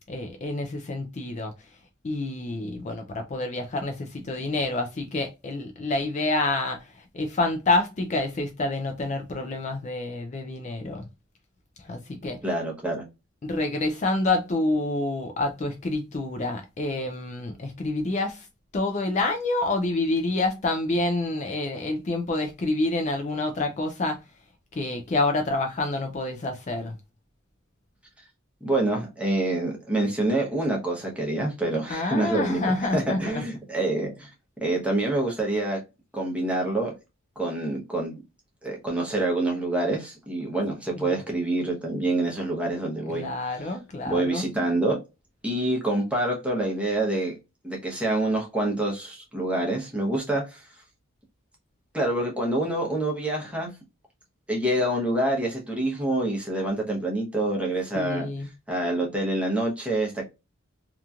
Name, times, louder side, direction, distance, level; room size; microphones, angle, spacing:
voice 1, 0.1-1.5 2.0-11.1 11.8-12.4 13.4-18.5 18.7-24.2 24.7-27.0 31.9-33.4 41.0-41.1 43.1-44.5 57.9-58.5, left 2 dB, 35° left, 0.4 m, -28 dB
voice 2, 12.4-13.0 28.6-32.6 32.9-34.3 34.6-35.8 36.1-36.9 37.4-38.2 38.6-43.3 44.1-45.0 45.4-47.3 47.6-50.6 51.9-53.7 54.5-58.3 58.7-60.2, right 2 dB, 5° right, 0.8 m, -26 dB
2.9 x 2.5 x 2.2 m
head